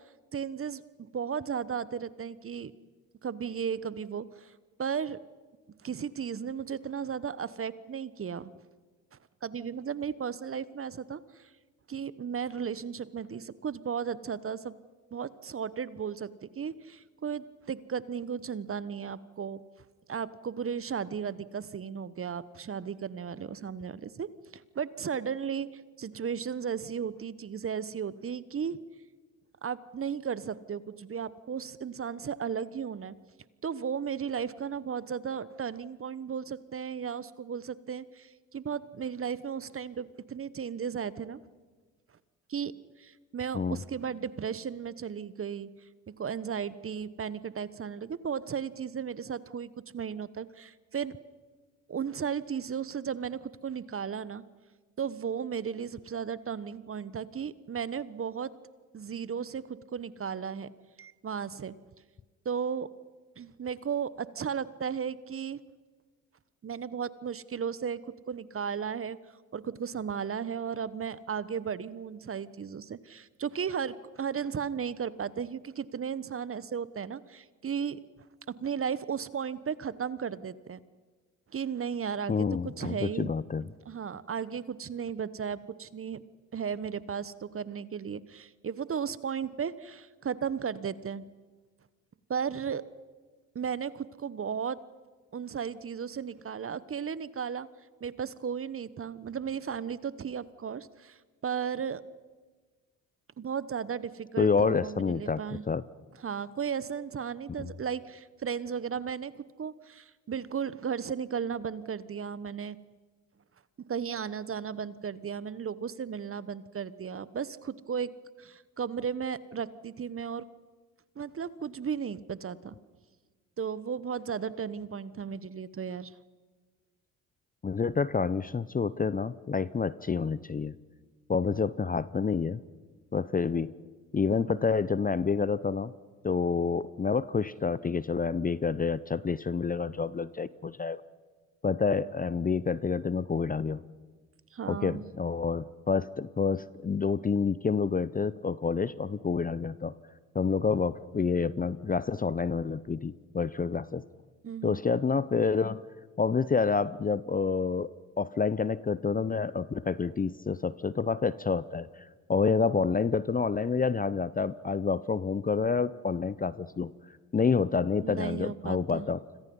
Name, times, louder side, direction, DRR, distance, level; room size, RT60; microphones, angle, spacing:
voice 1, 0.3-2.7 3.2-4.5 4.8-5.2 5.8-8.5 9.1-11.5 11.9-14.8 15.1-19.6 20.1-24.3 24.5-28.8 29.6-33.1 33.6-41.4 42.5-42.7 43.0-45.7 46.2-51.2 51.9-54.4 55.0-58.5 58.9-60.7 61.0-61.7 62.4-62.9 63.4-65.6 66.6-68.0 68.3-69.2 69.5-78.0 78.5-80.8 81.5-83.3 83.8-86.2 86.5-91.2 92.3-92.8 93.5-94.8 95.3-97.7 98.0-101.2 101.4-102.0 103.4-105.6 106.2-109.3 109.6-112.8 113.9-118.1 118.4-120.4 121.2-122.7 123.6-126.1 134.3-134.6 144.5-145.1 154.4-154.8 168.0-169.1, right 7 dB, 35° right, 17 dB, 1.1 m, -35 dB
voice 2, 82.3-83.6 104.4-105.8 107.6-107.7 127.6-130.8 131.3-132.6 133.1-133.7 134.1-135.9 136.2-141.0 141.6-143.8 144.7-149.9 150.3-154.0 154.6-155.8 156.2-157.9 158.2-166.9 167.3-169.2, left 5 dB, 20° left, 18 dB, 0.7 m, -28 dB
30.0 x 26.0 x 5.5 m, 1.4 s
hypercardioid pair, 55°, 39 cm